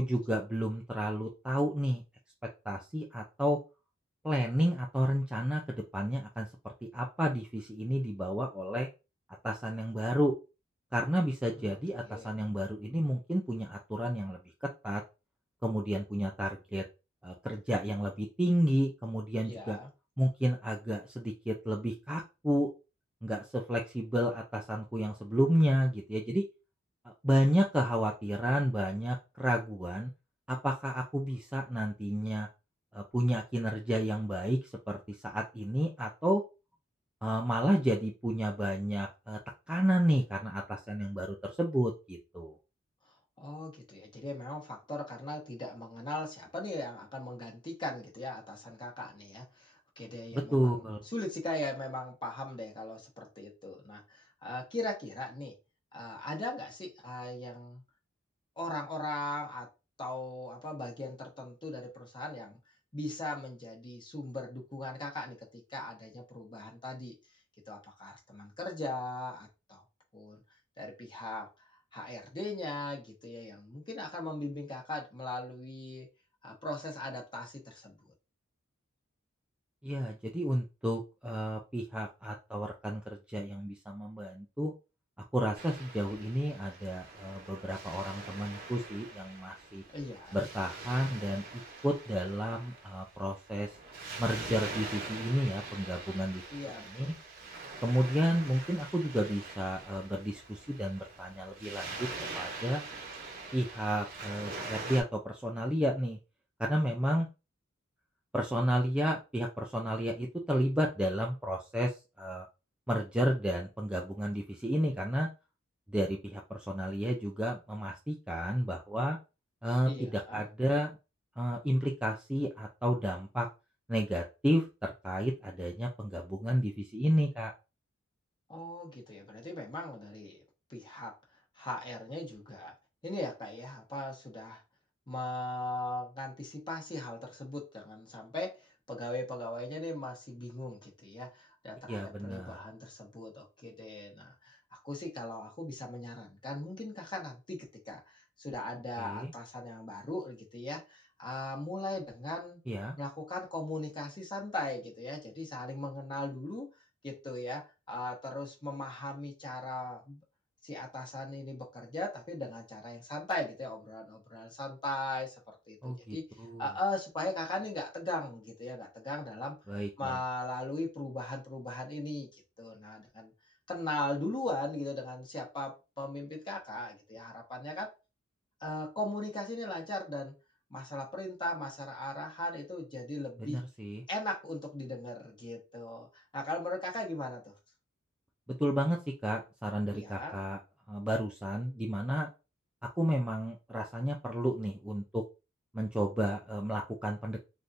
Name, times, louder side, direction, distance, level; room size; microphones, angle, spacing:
voice 1, 0.0-2.0 2.7-3.6 4.2-6.5 6.8-8.9 9.4-10.3 10.9-14.4 14.8-15.0 15.6-16.8 17.2-19.8 20.2-22.7 23.2-26.4 27.0-30.1 30.5-32.5 32.9-36.4 37.2-39.4 39.7-42.6 50.3-51.0 79.8-84.7 85.3-89.8 90.3-93.8 94.2-96.4 96.9-97.1 97.8-102.1 102.4-102.8 103.5-106.2 106.6-107.3 108.3-112.5 112.9-115.3 115.9-119.2 119.6-121.0 121.4-123.5 123.9-127.5 141.9-142.6 149.0-149.3 152.7-153.0 165.8-166.6 169.7-170.2 183.5-184.0 188.5-190.6 190.9-192.3 193.0-195.2 195.7-197.4, equal, 5° right, 0.3 m, -31 dB
voice 2, 11.6-12.3 19.4-19.9 43.4-50.8 51.1-55.5 55.9-57.8 58.6-59.7 60.0-62.6 62.9-67.1 67.7-69.8 70.1-70.4 70.8-71.5 71.9-76.1 76.4-78.1 89.9-90.5 96.5-97.1 119.8-120.5 128.5-130.4 130.7-131.1 131.6-132.8 133.0-134.6 135.1-152.6 153.0-156.7 157.0-160.2 160.6-166.3 166.6-169.6 170.0-173.3 173.7-177.9 178.6-180.3 180.7-183.6 184.1-187.5 189.9-190.4, left 1 dB, 25° left, 0.9 m, -39 dB
Waves surf, 85.5-105.0, right 3 dB, 45° right, 0.9 m, -44 dB
3.4 x 2.6 x 2.5 m
head